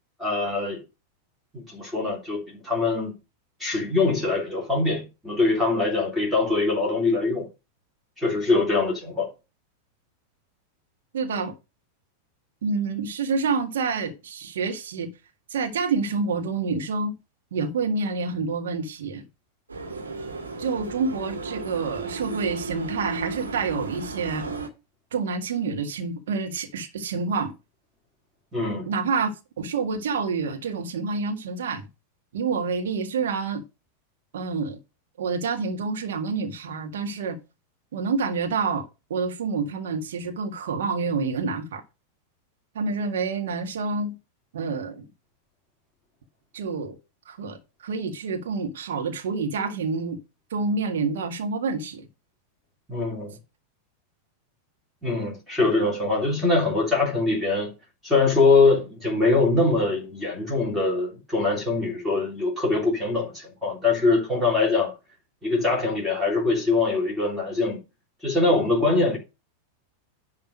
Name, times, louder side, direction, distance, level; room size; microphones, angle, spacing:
voice 1, 0.2-0.8 1.5-3.1 3.6-7.5 8.2-9.3 28.5-28.9 52.9-53.4 55.0-57.7 58.0-65.0 65.4-67.8 68.2-69.2, left 3 dB, 5° right, 3.0 m, -23 dB
voice 2, 11.1-11.6 12.6-15.1 15.5-17.2 17.5-19.2 20.6-24.5 25.1-27.5 28.9-29.3 29.6-31.9 32.3-33.6 34.3-34.8 35.2-37.4 37.9-38.9 39.1-41.8 42.8-44.2 44.5-45.1 46.5-46.9 47.3-50.2 50.5-52.1, right 4 dB, 60° right, 1.8 m, -28 dB
sound 1, 19.7-24.7, right 3 dB, 80° right, 2.3 m, -34 dB
10.5 x 3.6 x 6.3 m
figure-of-eight pair, 90°, 0 cm